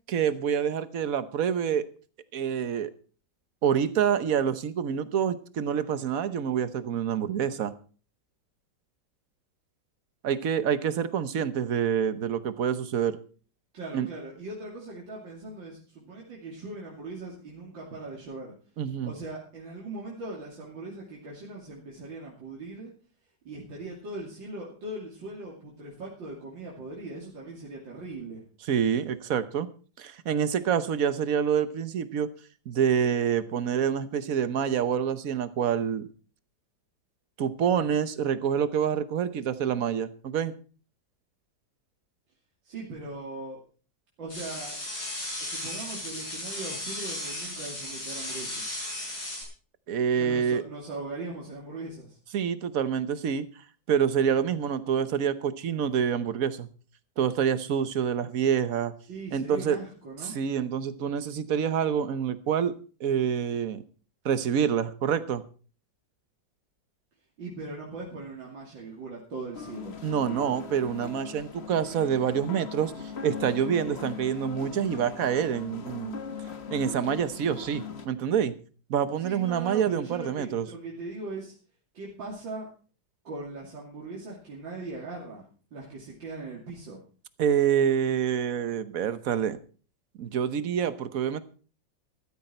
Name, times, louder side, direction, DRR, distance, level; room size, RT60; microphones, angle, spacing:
voice 1, 0.1-1.8 2.3-2.9 3.6-7.7 10.2-13.2 13.9-14.1 18.8-19.1 28.7-29.7 30.0-32.3 32.7-36.1 37.4-40.5 49.9-50.6 52.3-53.5 53.9-56.7 57.2-58.9 59.3-59.8 60.2-62.7 63.0-63.8 64.2-65.4 70.0-72.9 73.2-76.2 76.7-78.5 78.9-80.7 87.4-89.6 90.2-91.4, right 8 dB, 55° right, 13 dB, 1.3 m, -27 dB
voice 2, 13.7-18.5 19.0-22.9 23.4-28.4 42.6-43.6 44.2-44.8 45.4-48.8 50.2-52.2 59.1-60.3 67.4-70.0 79.2-81.5 81.9-82.7 83.2-85.4 85.7-87.0, right 2 dB, 90° right, -4 dB, 3.4 m, -40 dB
sound 1, 44.3-49.4, left 1 dB, 70° left, 6.0 m, -35 dB
sound 2, 69.5-78.1, left 6 dB, 40° left, 1.4 m, -39 dB
13.5 x 13.5 x 4.4 m, 0.39 s
omnidirectional pair, 2.0 m